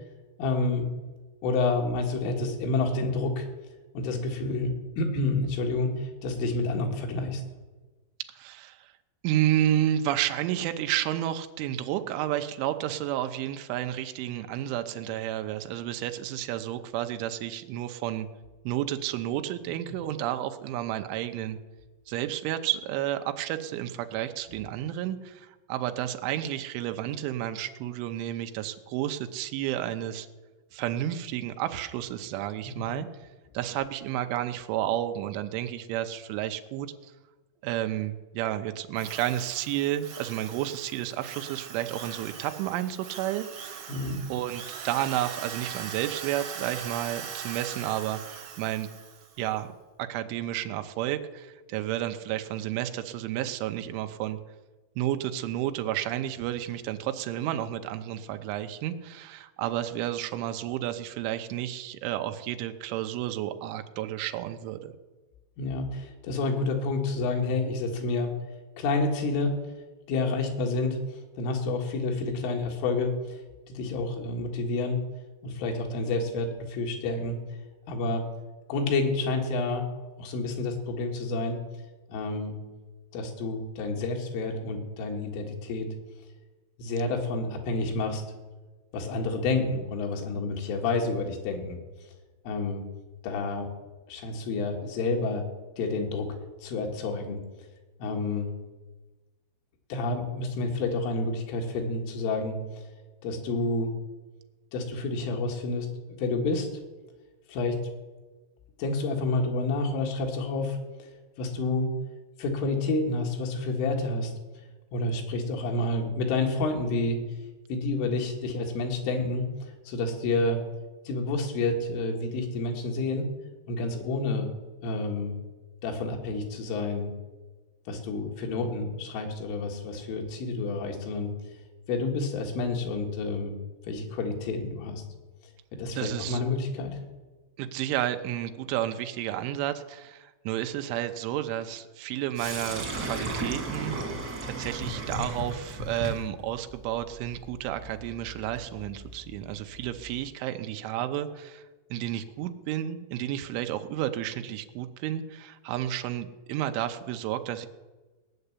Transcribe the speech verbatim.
Ähm, oder meinst du, du hättest immer noch den Druck und das Gefühl, Entschuldigung, dass du dich mit anderen vergleichst? Hm, wahrscheinlich hätte ich schon noch den Druck, aber ich glaube, dass du da auf jeden Fall 'n richtigen Ansatz hinterher wärst. Also, bis jetzt ist es ja so quasi, dass ich nur von Note zu Note denke und darauf immer meinen eigenen Selbstwert, äh, abschätze im Vergleich zu den anderen. Aber das eigentlich Relevante in meinem Studium, nämlich das große Ziel eines vernünftigen Abschlusses, sage ich mal, das habe ich immer gar nicht vor Augen. Und dann denke ich, wäre es vielleicht gut, ähm, ja, jetzt mein kleines Ziel, also mein großes Ziel des Abschlusses vielleicht auch in so Etappen einzuteilen Mhm. und danach, also nicht meinen Selbstwert, sage ich mal, zu messen, aber meinen, ja, akademischen Erfolg. Der wäre dann vielleicht von Semester zu Semester und nicht immer von Note zu Note. Wahrscheinlich würde ich mich dann trotzdem immer noch mit anderen vergleichen, aber es wäre schon mal so, dass ich vielleicht nicht, äh, auf jede Klausur so arg dolle schauen würde. Ja, das ist auch ein guter Punkt zu sagen: „Hey, ich setze mir kleine Ziele, die erreichbar sind.“ Dann hast du auch viele, viele kleine Erfolge, die dich auch, äh, motivieren und vielleicht auch dein Selbstwertgefühl stärken. Aber grundlegend scheint ja auch so 'n bisschen das Problem zu sein, ähm, dass du deinen Selbstwert und deine Identität sehr davon abhängig machst, was andere denken oder was andere möglicherweise über dich denken. Ähm, da scheinst du ja selber dir den Druck zu erzeugen. Ähm, da müsste man vielleicht auch eine Möglichkeit finden zu sagen, dass du dass du für dich herausfindest, wer du bist. Vielleicht denkst du einfach mal drüber nach oder schreibst auch auf, was du für Qualitäten hast, was du für Werte hast. Oder sprichst auch einmal mit deinen Freunden, wie wie die über dich dich als Mensch denken, sodass dir dir bewusst wird, äh, wie dich die Menschen sehen und ganz ohne, ähm, davon abhängig zu sein, was du für Noten schreibst oder was was für Ziele du erreichst, sondern wer du bist als Mensch und, ähm, welche Qualitäten du hast. Wäre das Das vielleicht auch mal 'ne ist Möglichkeit? mit Sicherheit 'n guter und wichtiger Ansatz. Nur ist es halt so, dass viele meiner Qualitäten tatsächlich darauf, ähm, ausgebaut sind, gute akademische Leistungen zu ziehen. Also, viele Fähigkeiten, die ich habe, in denen ich gut bin, in denen ich vielleicht auch überdurchschnittlich gut bin, haben schon immer dafür gesorgt, dass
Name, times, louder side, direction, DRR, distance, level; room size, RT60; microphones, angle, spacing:
voice 1, 0.4-0.9 1.4-3.5 3.9-7.4 32.6-32.9 43.9-44.2 65.6-68.3 68.8-69.6 70.1-73.4 73.7-75.0 75.4-77.4 77.9-78.2 78.7-79.8 80.2-81.6 82.1-82.6 83.1-85.9 86.8-88.2 88.9-91.8 92.5-92.8 93.2-93.7 94.1-95.4 95.8-96.4 96.6-97.4 98.0-98.5 99.9-102.8 103.2-103.9 104.7-106.7 107.5-107.8 108.8-110.8 111.4-111.9 112.4-114.3 114.9-117.2 117.7-120.6 121.1-123.3 123.7-124.5 124.8-125.4 125.8-127.1 127.9-131.3 131.9-133.6 133.8-135.0 135.8-137.0, left 3 dB, 80° left, 1 dB, 4.2 m, -29 dB
voice 2, 8.3-8.9 9.2-18.3 18.7-21.6 22.1-30.3 30.7-33.1 33.5-37.1 37.6-43.9 44.3-48.9 49.4-49.7 50.0-54.4 55.0-64.9 136.0-136.4 137.6-144.0 144.4-151.6 151.9-157.7, right 12 dB, 90° right, 8 dB, 3.2 m, -31 dB
Drill, 39.0-49.4, right 7 dB, 65° right, 1.8 m, -41 dB
Sink (filling or washing), 142.4-150.3, right 2 dB, 45° right, 1.2 m, -36 dB
18.5 x 6.8 x 9.8 m, 1.2 s
omnidirectional pair, 5.5 m